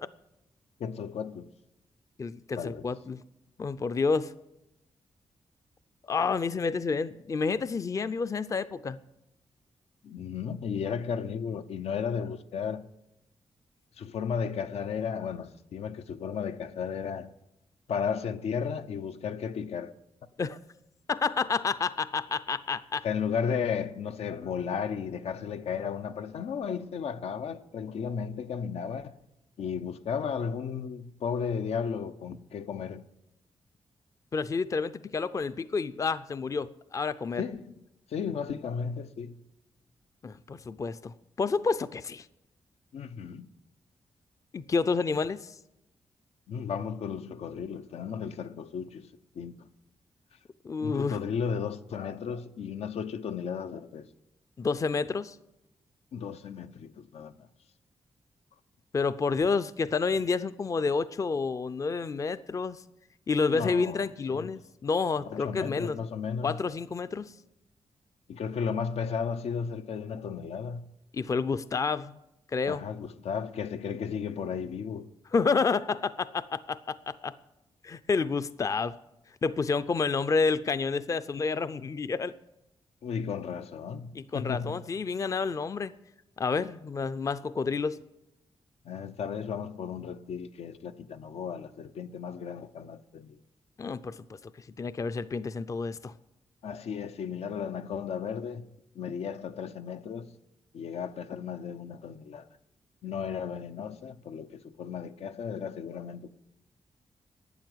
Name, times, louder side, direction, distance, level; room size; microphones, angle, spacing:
voice 1, 0.8-1.5 2.6-2.9 10.0-12.9 14.0-17.3 17.9-19.9 23.0-29.2 29.6-33.1 37.4-37.7 38.1-39.4 42.9-43.5 46.5-49.7 50.8-54.1 56.1-57.5 63.5-64.5 65.3-66.6 68.3-70.8 72.7-75.1 83.0-84.8 88.8-93.4 96.6-98.7 98.9-100.3 100.7-102.5 103.0-106.3, left 6 dB, 90° left, 0.7 m, -34 dB
voice 2, 2.2-3.2 3.6-4.3 6.1-9.0 20.4-20.6 21.1-23.0 34.3-37.4 40.2-42.3 44.5-45.5 50.6-51.2 54.6-55.4 58.9-62.8 63.3-66.0 66.4-67.3 71.1-72.2 72.5-72.8 75.3-77.3 77.8-78.9 79.4-82.3 84.1-85.9 86.4-88.0 93.8-94.1 94.4-94.5 94.8-96.1, left 4 dB, 30° left, 0.4 m, -29 dB
12.0 x 9.0 x 7.9 m
wide cardioid pair, 125°, 10 cm